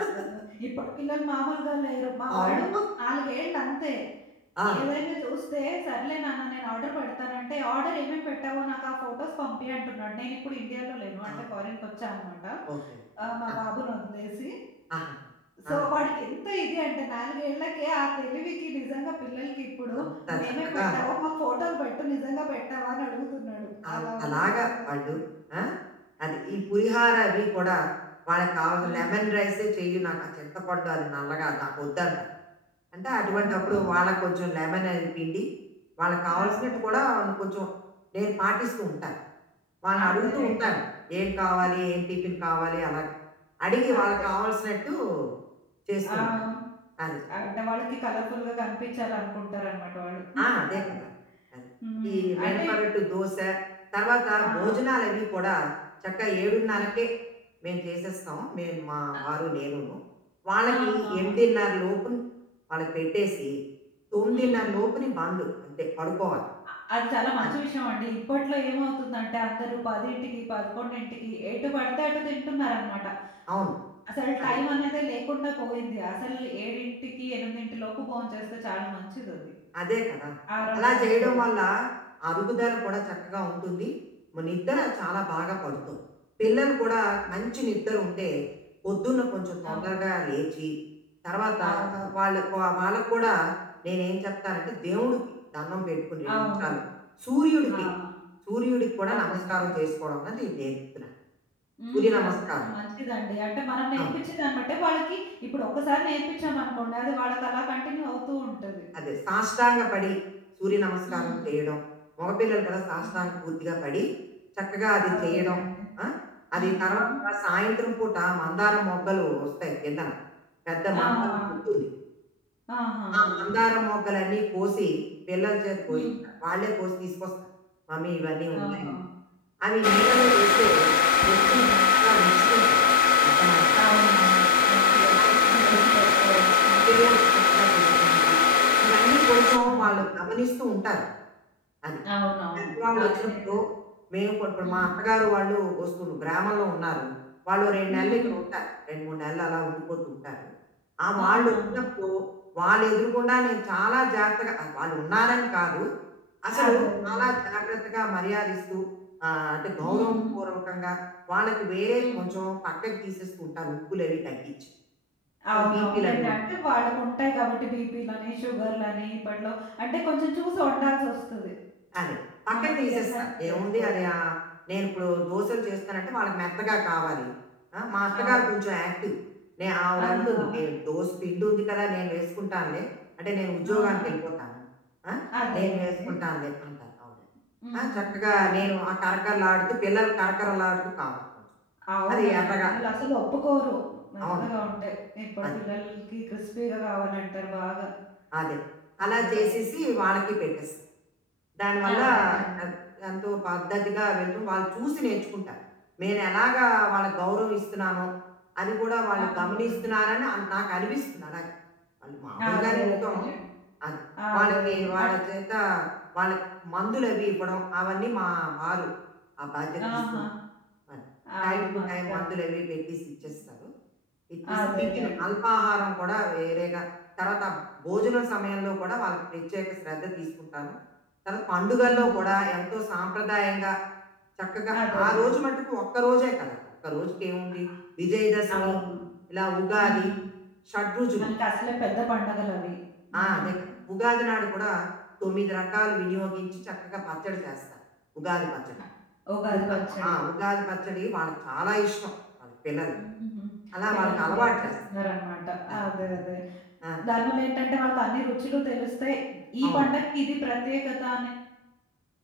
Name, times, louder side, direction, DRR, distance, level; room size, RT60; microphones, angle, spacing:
voice 1, 0.0-4.0 4.6-12.9 13.2-14.6 15.7-24.9 25.1-25.2 26.3-26.7 28.8-29.0 33.3-33.9 36.3-37.0 39.9-40.7 43.9-44.1 46.0-46.6 47.3-51.0 51.8-52.8 54.3-54.8 56.7-57.0 59.1-59.2 60.7-61.4 64.3-64.8 66.9-73.1 74.1-79.4 80.5-81.4 87.0-87.1 89.6-89.8 91.6-92.1 96.2-96.7 97.7-98.1 99.1-99.7 101.8-108.8 111.1-111.5 113.0-113.3 115.1-115.9 116.6-117.2 120.9-121.5 122.7-123.4 125.9-126.2 128.5-129.0 129.9-130.2 130.5-130.7 131.2-131.9 133.7-135.2 135.4-136.9 139.7-140.1 142.0-143.4 144.6-144.9 147.9-148.4 151.2-151.8 156.5-157.3 159.8-160.3 162.0-162.3 165.4-171.5 172.5-174.1 178.1-178.4 180.0-180.6 183.6-184.1 185.3-186.1 187.6-188.7 191.9-197.9 199.0-199.6 201.8-202.6 209.2-209.9 212.4-213.5 214.2-215.1 219.8-220.3 221.3-222.2 223.2-223.4 224.5-225.4 228.0-228.1 231.8-232.3 234.7-235.3 237.7-237.8 238.5-239.0 239.8-240.2 241.1-242.8 243.1-243.6 249.3-250.1 252.9-254.5 254.9-256.6 257.0-261.3, equal, 15° left, -7 dB, 2.8 m, -31 dB
voice 2, 2.3-2.8 4.6-4.8 11.2-11.4 12.7-13.0 13.5-13.6 14.9-15.1 15.7-15.8 19.9-20.4 20.7-20.9 23.8-25.2 25.5-25.7 26.2-27.9 28.3-32.1 32.9-35.4 36.0-37.7 38.1-39.1 39.8-40.8 41.1-43.0 43.6-45.3 45.9-46.3 47.0-47.2 50.4-51.1 51.5-51.7 52.0-53.6 53.9-55.7 56.0-57.1 57.6-60.0 60.4-62.2 62.7-63.6 64.1-66.4 67.4-67.5 73.5-73.7 79.7-80.3 80.7-81.9 82.2-83.9 84.3-85.9 86.4-88.4 88.8-90.7 91.2-93.5 93.8-95.2 95.5-96.8 97.2-97.9 98.5-101.1 101.9-102.7 104.0-104.1 108.9-110.2 110.6-111.8 112.2-114.1 114.6-115.6 116.0-116.1 116.5-120.1 120.7-121.4 121.6-121.8 123.1-125.0 125.3-127.3 127.9-128.9 129.6-130.9 131.2-132.8 133.2-133.8 135.2-135.3 135.7-135.8 136.9-138.4 138.8-141.0 141.8-142.0 142.6-143.7 144.1-147.1 147.5-150.5 151.0-152.2 152.5-155.9 156.4-158.8 159.2-161.0 161.3-164.4 165.5-166.3 171.9-172.2 172.5-174.3 174.7-177.3 177.7-179.1 179.6-182.8 183.2-184.6 185.0-185.2 185.5-187.1 187.7-191.2 192.1-192.7 194.2-194.4 195.4-195.5 198.3-198.6 199.0-200.5 201.6-202.7 203.0-205.6 206.0-208.1 208.6-211.4 212.0-213.3 213.8-214.0 214.3-215.9 216.1-218.9 219.4-219.8 220.1-220.2 220.9-221.0 221.4-223.0 223.5-223.7 224.5-226.8 227.2-230.2 230.5-230.7 231.3-233.8 234.4-236.5 236.8-237.7 238.0-238.7 239.3-240.1 240.7-241.3 243.1-243.5 243.9-244.9 245.2-247.5 248.2-248.6 249.5-252.0 252.4-252.9 253.7-254.7 255.7-255.8 256.8-257.0 259.6-259.8, equal, 5° right, -1 dB, 4.1 m, -27 dB
Computer Fan, 129.8-139.6, left 7 dB, 40° left, 0.6 m, -20 dB
12.0 x 9.8 x 4.9 m, 0.86 s
head